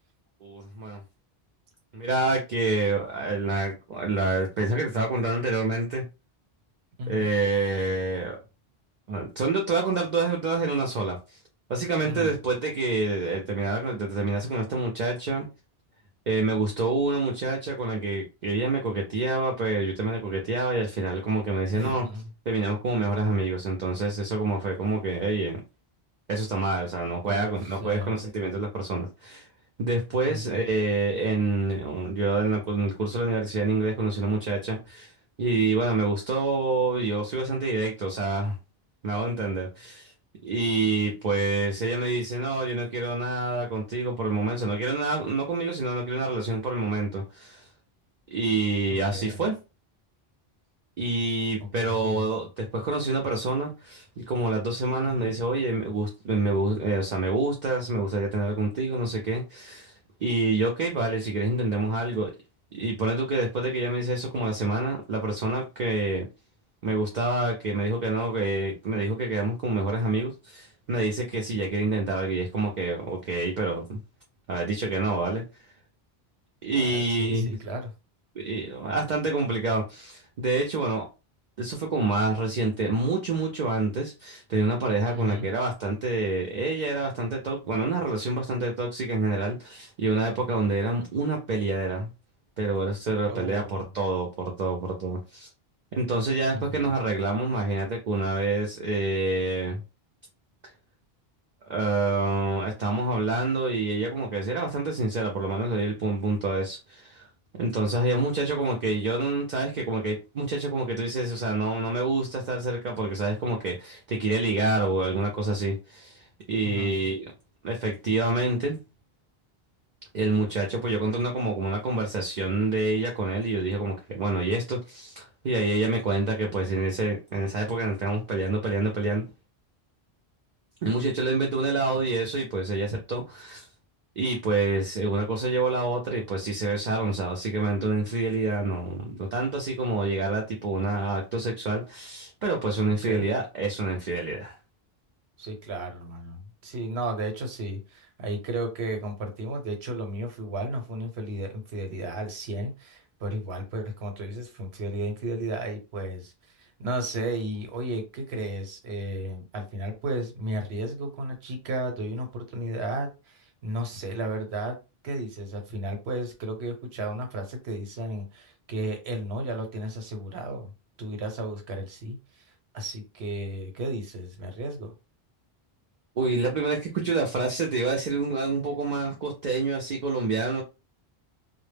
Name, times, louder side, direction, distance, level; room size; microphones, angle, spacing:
voice 1, 0.4-1.0 1.9-6.0 7.1-8.4 9.1-11.4 11.7-15.5 16.3-22.0 22.5-25.6 26.3-29.5 29.8-35.1 35.4-38.6 39.0-40.1 40.4-47.7 48.3-49.6 51.0-59.9 60.2-62.3 62.7-66.2 66.8-74.0 74.5-75.6 76.6-77.6 78.4-81.0 81.6-92.1 92.6-95.5 96.0-99.8 101.7-107.3 107.5-117.3 117.6-118.8 120.1-129.2 130.8-133.7 134.2-144.6 176.2-180.6, right 3 dB, 55° right, 0.6 m, -27 dB
voice 2, 21.7-22.2 27.2-28.1 30.3-30.6 48.9-49.4 51.6-52.2 55.0-55.3 76.7-77.9 85.1-85.5 93.2-93.8 96.5-96.9 116.6-116.9 131.9-132.0 143.1-143.3 145.4-156.3 156.6-164.8 165.0-170.7 171.0-172.4 172.7-174.9, right 1 dB, 85° right, 1.0 m, -33 dB
2.1 x 2.0 x 3.2 m
omnidirectional pair, 1.1 m